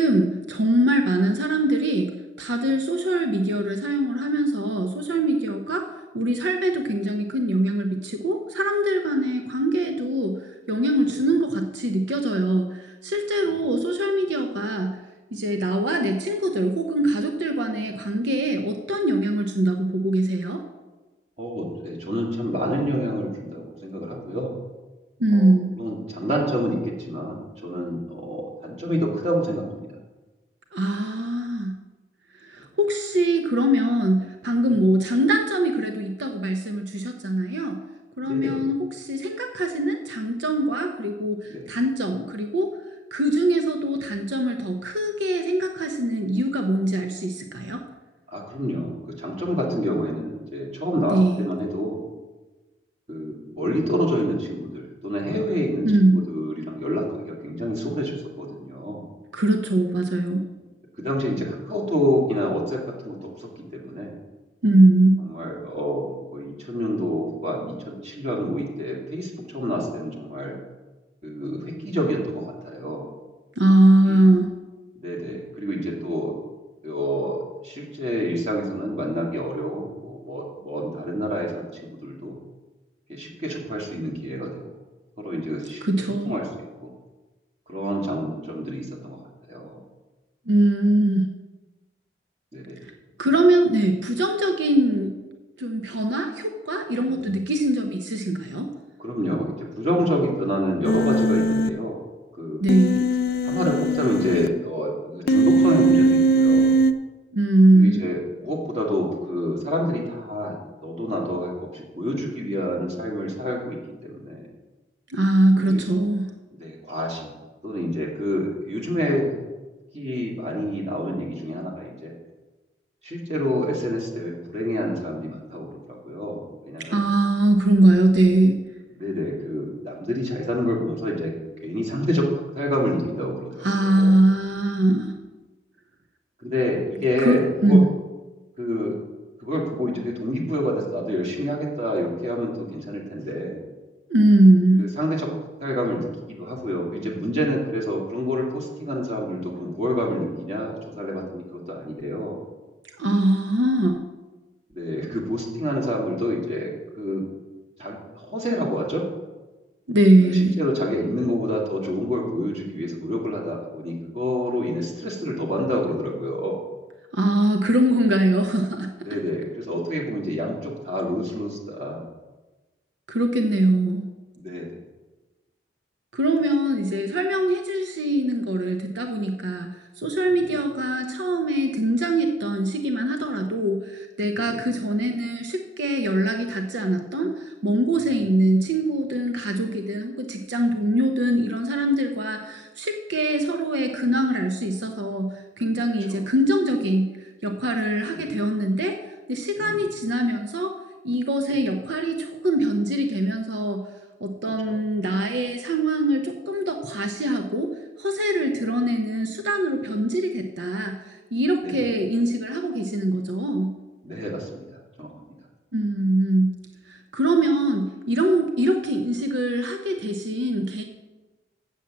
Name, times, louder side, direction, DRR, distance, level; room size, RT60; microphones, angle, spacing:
voice 1, 0.0-2.1 2.4-5.8 6.1-15.0 15.3-20.6 25.2-25.7 30.7-31.7 32.4-37.8 38.2-42.7 43.1-47.8 51.1-51.4 55.8-56.2 59.3-60.4 64.6-65.2 73.6-74.5 85.8-86.4 90.5-91.3 92.8-92.9 93.2-95.1 95.6-98.7 102.6-103.0 107.3-108.1 115.1-116.3 126.9-128.6 133.6-135.2 137.2-137.9 144.1-144.9 153.0-154.0 159.9-160.6 167.1-169.1 173.1-174.1 176.1-179.7 180.0-197.1 197.4-199.0 199.3-200.7 201.0-203.8 204.2-207.7 208.0-213.7 215.7-216.5 216.9-220.8, right 1 dB, 85° right, 5 dB, 0.7 m, -22 dB
voice 2, 21.4-24.5 25.3-29.9 38.3-38.6 41.5-41.7 48.3-52.0 53.1-55.9 56.1-59.1 61.0-64.2 65.3-70.6 71.2-73.1 74.1-74.2 75.0-76.3 76.8-77.4 77.6-82.4 83.1-84.7 85.2-86.9 87.7-89.2 89.5-89.8 92.5-92.8 97.0-97.3 99.0-102.0 102.4-102.6 103.4-106.7 107.7-110.6 110.8-114.5 115.6-115.8 116.6-117.3 117.6-119.4 119.9-122.1 123.0-127.0 129.0-131.3 131.6-134.1 136.4-137.8 138.6-139.0 139.4-143.6 144.8-145.3 145.6-146.1 146.4-152.4 154.7-156.7 157.0-157.3 157.8-159.0 160.2-166.6 169.0-172.0 174.4-174.7 180.3-180.5 184.4-184.6 196.1-196.3 198.0-198.4 199.6-199.9 204.7-204.8 211.6-211.7 214.0-215.1, equal, 40° right, -1 dB, 1.9 m, -28 dB
Human voice, 100.8-101.7 102.7-104.5 105.3-106.9, right 2 dB, 55° left, 0.5 m, -19 dB
7.3 x 7.1 x 7.3 m, 1.2 s
head